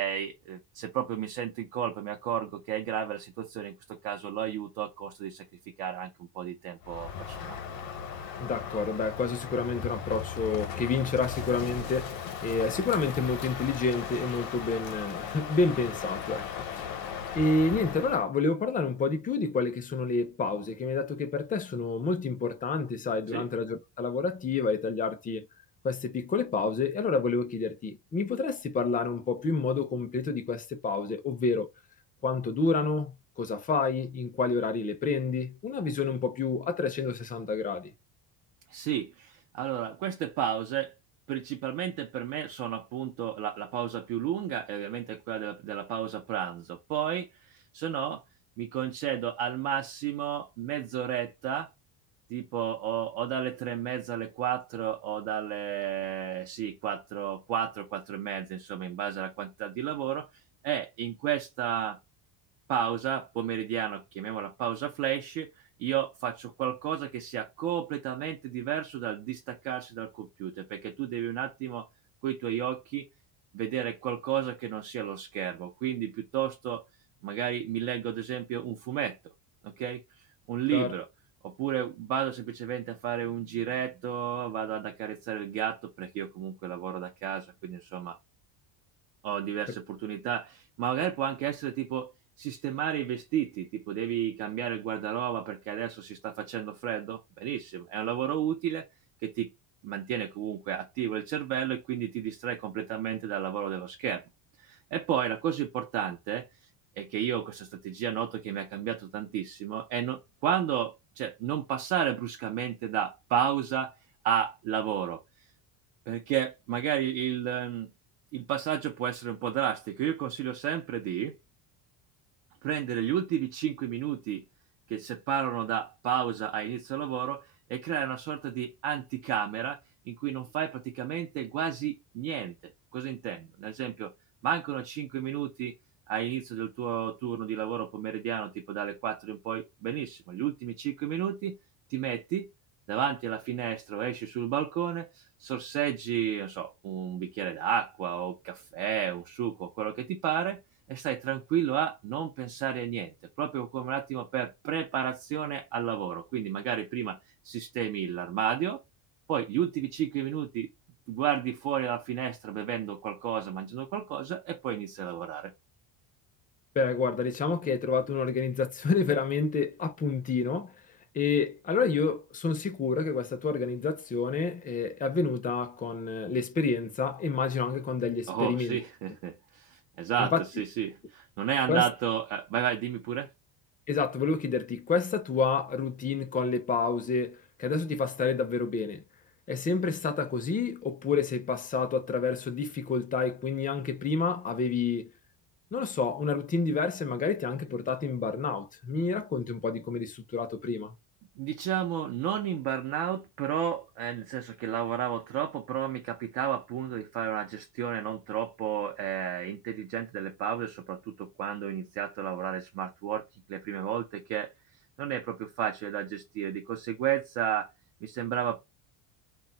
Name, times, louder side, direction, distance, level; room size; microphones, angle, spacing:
voice 1, 0.0-5.4 5.8-6.1 6.3-7.6 23.3-23.5 38.7-40.9 41.3-48.2 48.6-51.7 52.3-60.3 60.6-62.0 62.7-71.9 72.2-73.0 73.5-76.8 77.2-79.2 79.6-80.0 80.5-81.1 81.4-88.2 89.2-92.1 92.4-98.9 99.2-99.5 99.8-104.2 104.6-106.5 107.0-113.9 114.2-115.2 116.1-117.9 118.3-121.4 122.6-124.4 124.9-127.4 127.7-129.8 130.1-134.1 134.4-135.7 136.1-141.5 141.9-142.5 142.9-150.6 150.9-157.2 157.4-158.8 159.3-160.7 161.1-165.5 178.3-183.3 201.4-213.2 213.5-214.5 215.0-217.7 218.0-218.6, right 10 dB, 85° right, 0.6 m, -32 dB
Crow, 6.8-18.3, left 8 dB, 75° left, 0.8 m, -37 dB
voice 2, 8.4-12.2 12.4-16.8 17.3-25.4 25.8-31.7 32.2-37.9 80.7-80.9 166.8-170.7 171.1-178.8 180.2-180.4 181.7-181.8 183.9-189.0 189.5-195.1 195.7-200.9, left 4 dB, 20° left, 0.4 m, -29 dB
2.3 x 2.0 x 3.8 m
supercardioid pair, 100°, 47 cm